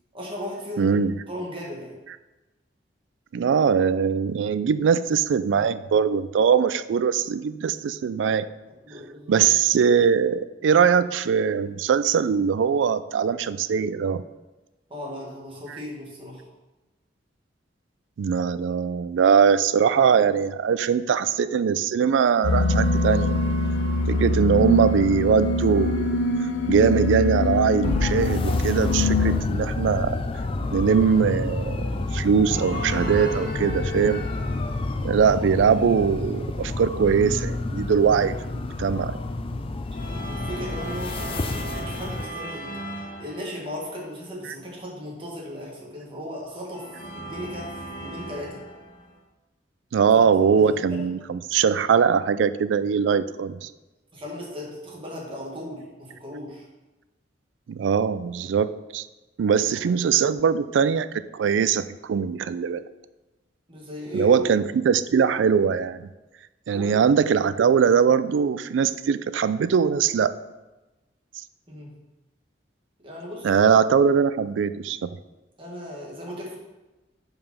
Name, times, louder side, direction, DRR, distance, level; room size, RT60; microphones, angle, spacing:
voice 1, 0.1-1.0 1.3-2.0 8.8-9.4 14.9-16.5 33.6-33.8 35.2-35.3 40.1-42.8 43.2-46.9 47.1-48.6 50.1-50.2 50.5-51.1 54.1-56.6 63.7-64.4 66.7-67.1 71.7-72.0 73.0-73.5 75.6-76.6, equal, 30° right, -3 dB, 1.6 m, -36 dB
voice 2, 0.8-1.1 3.3-8.5 9.3-14.2 15.7-15.8 18.2-23.4 24.1-30.2 30.7-34.2 35.0-38.3 38.8-39.1 49.9-53.7 57.7-59.1 59.4-61.1 61.3-62.8 64.1-66.1 66.7-70.4 73.4-75.1, right 6 dB, 80° right, 14 dB, 0.3 m, -21 dB
sound 1, 22.4-29.4, left 2 dB, 85° left, 0.6 m, -24 dB
sound 2, 27.8-42.2, left 2 dB, 30° left, 0.4 m, -29 dB
sound 3, 32.5-34.9 39.9-43.9 46.7-49.2, equal, 50° left, 1.2 m, -37 dB
5.2 x 4.7 x 5.5 m, 1.1 s
head